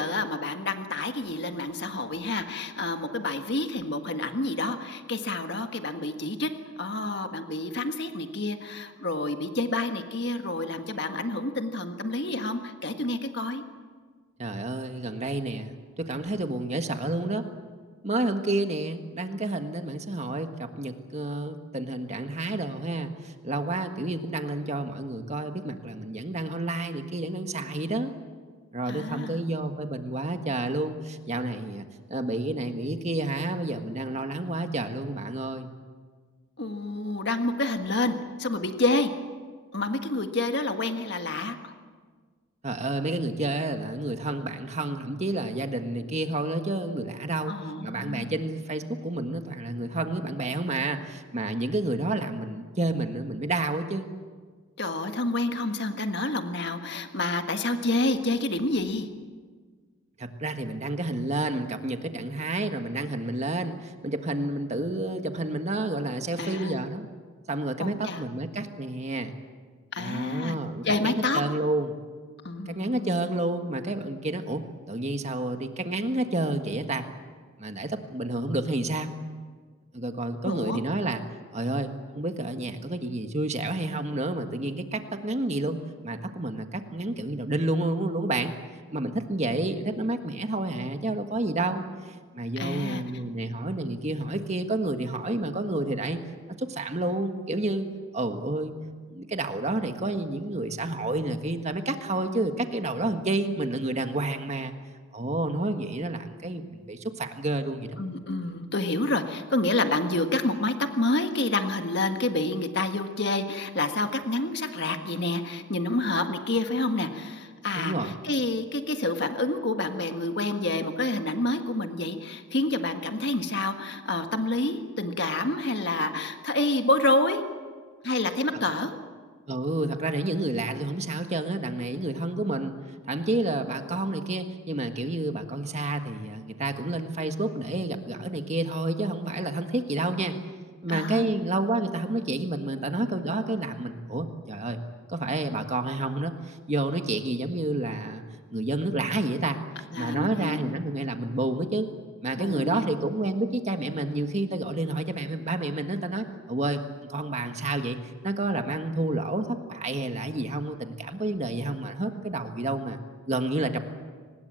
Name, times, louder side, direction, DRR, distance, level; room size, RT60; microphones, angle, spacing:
voice 1, 0.0-6.5 6.8-13.6 28.9-29.4 36.6-39.1 39.7-41.7 47.5-48.3 54.8-59.1 66.4-66.8 67.8-68.2 69.9-70.5 70.8-71.4 72.4-73.1 80.4-80.8 92.6-93.0 108.0-127.4 128.0-129.0 140.9-141.3 149.9-150.7 152.4-152.8, left 2 dB, 55° left, 7 dB, 1.6 m, -28 dB
voice 2, 14.4-17.4 18.0-28.1 28.7-35.7 42.6-54.1 60.2-67.1 67.5-69.3 70.0-71.9 72.7-74.6 74.9-77.1 77.6-79.1 79.9-81.2 81.5-85.8 86.0-88.5 88.9-96.2 96.5-97.9 98.1-98.7 99.1-104.7 105.1-108.0 117.8-118.1 129.5-132.7 133.1-140.3 140.8-144.8 145.1-148.2 148.5-149.6 149.9-151.9 152.2-156.8 157.1-158.0 158.2-163.0 163.3-163.8, right 2 dB, 35° right, 7 dB, 1.5 m, -30 dB
24.0 x 20.0 x 7.6 m, 1.5 s
head